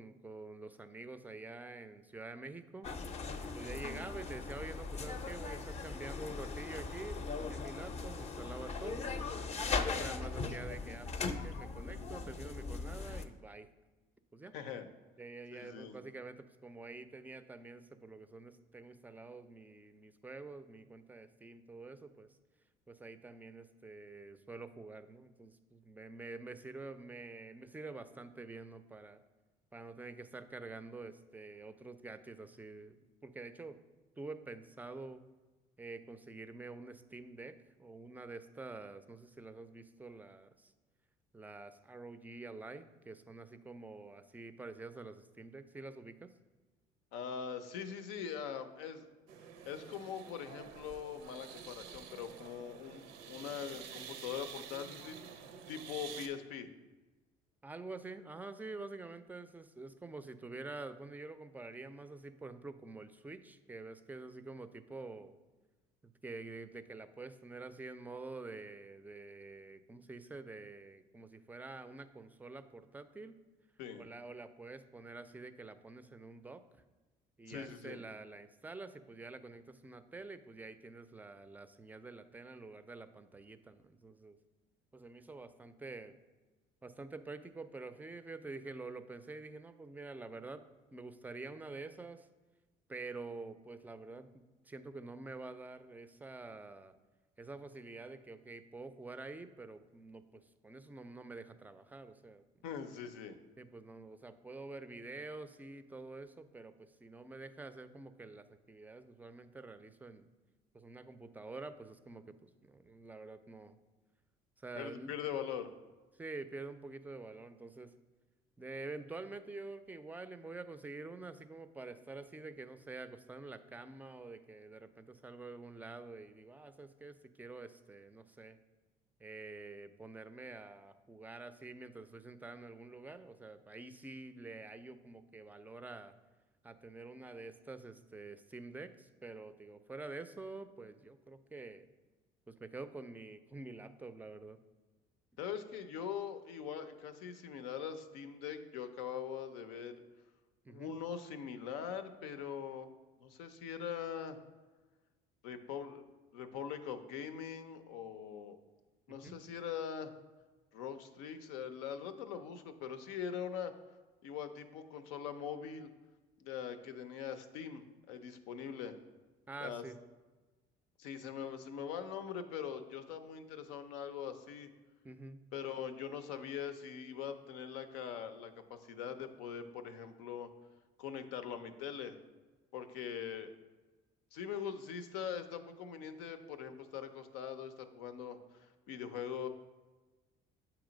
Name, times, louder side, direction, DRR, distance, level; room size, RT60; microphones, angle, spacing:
voice 1, 0.0-2.9 3.4-9.1 9.7-13.7 14.3-14.5 15.2-22.3 22.9-29.2 29.7-33.8 34.2-35.2 35.8-40.7 41.3-46.3 57.6-65.4 66.0-73.4 74.0-76.8 77.4-84.4 84.9-86.2 86.8-90.6 90.9-92.3 92.9-96.9 97.4-102.4 103.6-110.3 110.7-113.8 114.6-115.1 116.1-117.9 118.6-128.6 129.2-136.1 136.6-141.9 142.5-144.6 150.6-150.9 159.1-159.4 169.5-170.0 175.0-175.4, right 3 dB, 10° right, 11 dB, 0.4 m, -48 dB
sound 1, 2.8-13.2, left 4 dB, 35° left, 0.6 m, -39 dB
voice 2, 14.5-14.9 15.5-16.0 47.1-49.1 49.6-55.3 55.7-56.7 73.8-74.1 77.5-78.0 102.6-103.4 114.8-115.7 145.4-150.0 150.7-152.9 153.2-154.4 155.4-156.1 156.3-158.6 159.1-160.1 160.7-163.7 164.2-165.9 166.4-168.9 169.6-169.8 171.0-174.7 175.5-180.5 181.0-182.1 182.7-183.5 184.3-189.5, left 8 dB, 85° left, 8 dB, 0.5 m, -42 dB
sound 2, 49.3-56.3, right 7 dB, 90° right, 0.6 m, -49 dB
8.0 x 3.0 x 5.1 m, 1.2 s
supercardioid pair, 80°, 18 cm